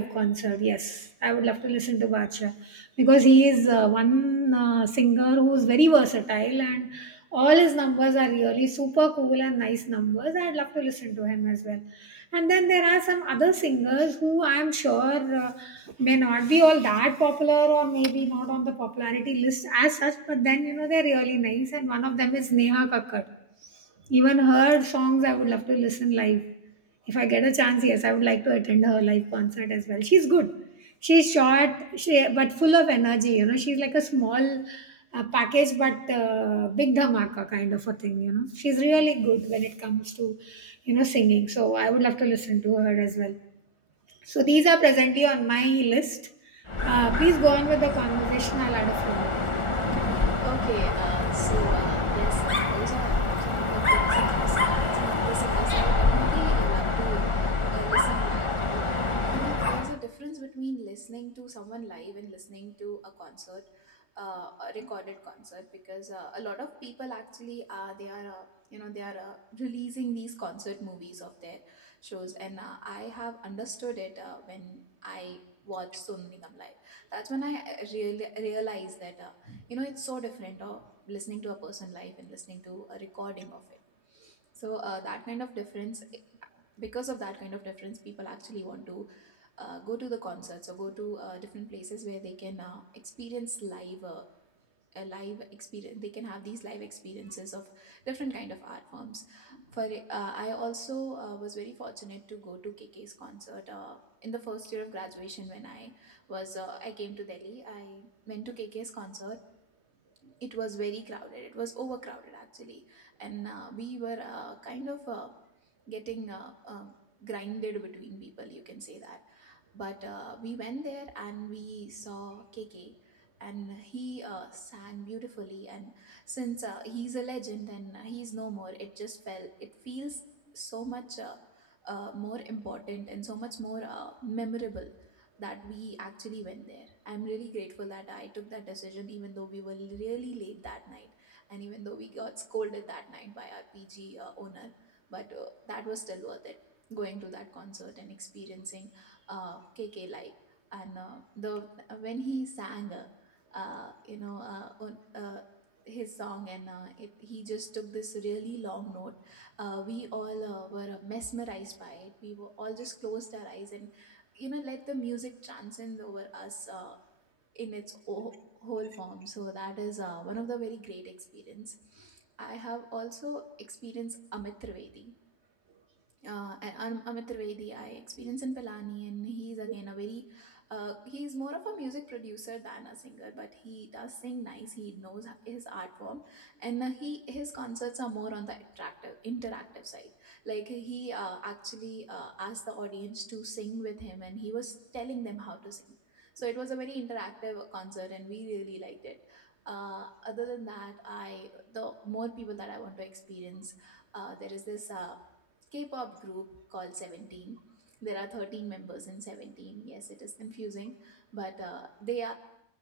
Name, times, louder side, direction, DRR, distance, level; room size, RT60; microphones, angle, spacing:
voice 1, 0.0-23.2 24.1-26.4 27.1-30.5 31.0-43.3 44.3-46.2 46.8-49.3, right 4 dB, 55° right, 9 dB, 1.6 m, -23 dB
Dog, 46.7-60.0, left 3 dB, 25° left, 1.1 m, -26 dB
voice 2, 49.8-83.6 84.1-86.0 86.8-92.8 93.2-94.3 94.9-95.5 95.7-109.4 110.4-115.3 115.9-116.9 117.2-130.2 130.5-134.9 135.2-144.7 145.1-146.5 146.9-150.3 150.7-153.1 153.5-155.4 155.8-167.0 167.5-168.3 168.6-175.1 176.2-195.8 196.1-205.2 205.7-207.6 208.0-212.3, right 4 dB, 85° right, 4 dB, 3.0 m, -39 dB
29.5 x 22.0 x 8.4 m, 0.74 s
omnidirectional pair, 1.4 m